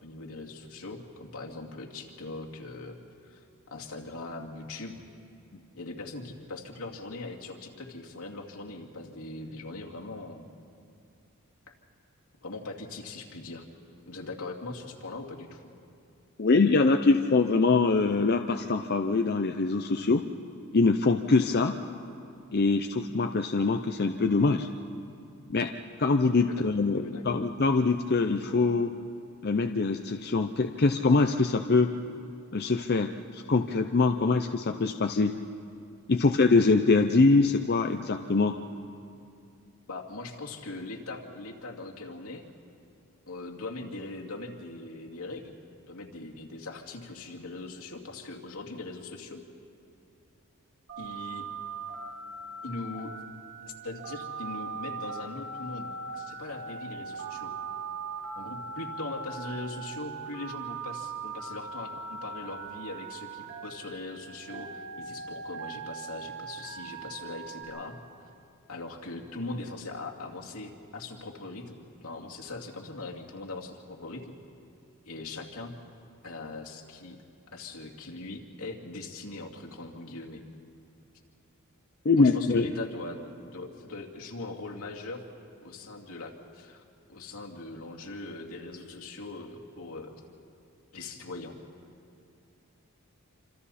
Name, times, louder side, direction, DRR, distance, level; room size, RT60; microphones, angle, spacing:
voice 1, 0.0-3.0 3.2-5.0 5.7-10.5 12.4-13.6 14.1-15.7 26.4-26.6 26.9-27.4 39.9-42.4 43.3-45.5 45.9-49.4 51.0-51.5 52.6-53.1 53.7-57.5 58.4-68.0 68.7-74.4 75.1-75.7 76.2-77.2 77.5-80.4 82.2-85.2 85.6-86.8 87.1-90.1 90.9-91.6, left 2 dB, 80° left, -1 dB, 2.5 m, -41 dB
voice 2, 16.4-20.3 20.7-21.8 22.5-24.7 25.5-25.7 26.0-28.9 29.4-31.9 32.5-35.4 36.1-38.6 82.0-82.7, left 3 dB, 45° left, 5 dB, 0.6 m, -24 dB
Telephone, 50.9-67.6, right 4 dB, 85° right, 6.0 m, -40 dB
28.0 x 26.5 x 4.3 m, 2.6 s
head